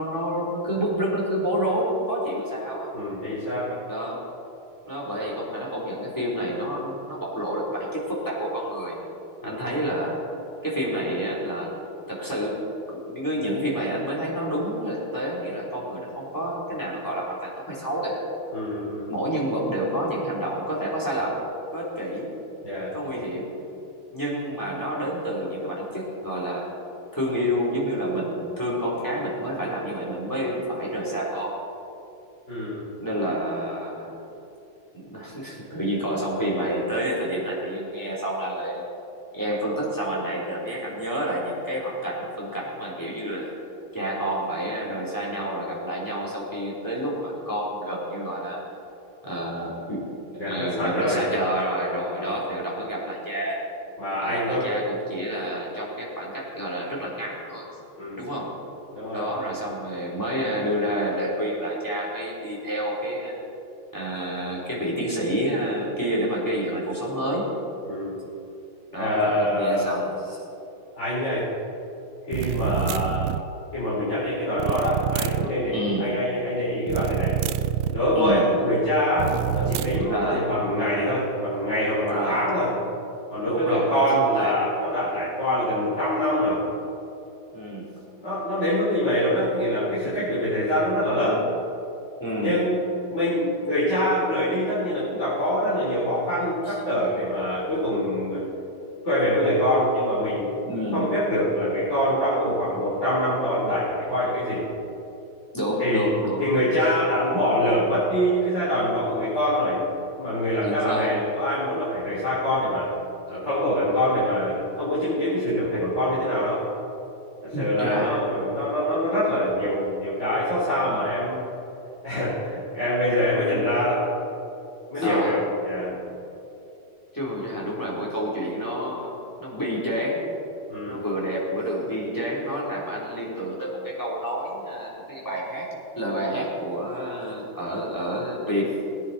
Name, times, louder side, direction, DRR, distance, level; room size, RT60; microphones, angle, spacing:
voice 1, 0.0-2.9 3.9-4.2 4.9-9.0 9.4-10.2 10.6-11.7 12.1-18.2 19.1-21.4 21.7-22.3 22.9-23.5 24.1-26.7 27.1-31.6 33.0-34.1 34.9-38.8 39.3-43.5 43.9-48.6 49.2-50.0 50.3-53.6 54.2-57.7 58.2-58.5 59.1-63.4 63.9-67.5 68.9-70.4 72.5-72.9 75.7-76.0 78.1-78.5 80.1-80.5 82.1-82.5 83.5-83.9 84.3-84.5 87.5-87.9 92.2-92.6 96.7-96.8 100.6-101.1 105.5-106.4 110.6-111.1 117.5-118.2 125.0-125.3 127.1-130.2 130.9-135.7 136.0-138.8, equal, 10° left, -5 dB, 3.6 m, -29 dB
voice 2, 2.9-3.8 9.4-9.6 18.5-19.1 22.6-22.9 32.5-32.9 50.4-51.3 52.1-52.3 54.0-54.7 58.0-58.3 58.9-59.3 67.8-68.2 68.9-69.9 70.9-71.5 72.3-73.3 73.7-77.4 77.9-82.7 83.3-86.6 88.2-91.4 92.4-92.8 93.1-98.4 99.0-100.5 100.9-104.7 105.8-106.1 106.4-109.8 110.2-112.9 113.3-116.7 117.4-121.5 122.0-124.1 124.9-126.0 130.7-131.0, equal, 30° left, -11 dB, 4.4 m, -24 dB
Wide growling reese, 72.3-73.5 74.6-75.5 76.9-78.0 79.2-80.1, right 11 dB, 80° right, 1.0 m, -26 dB
22.5 x 10.0 x 4.3 m, 2.8 s
omnidirectional pair, 2.4 m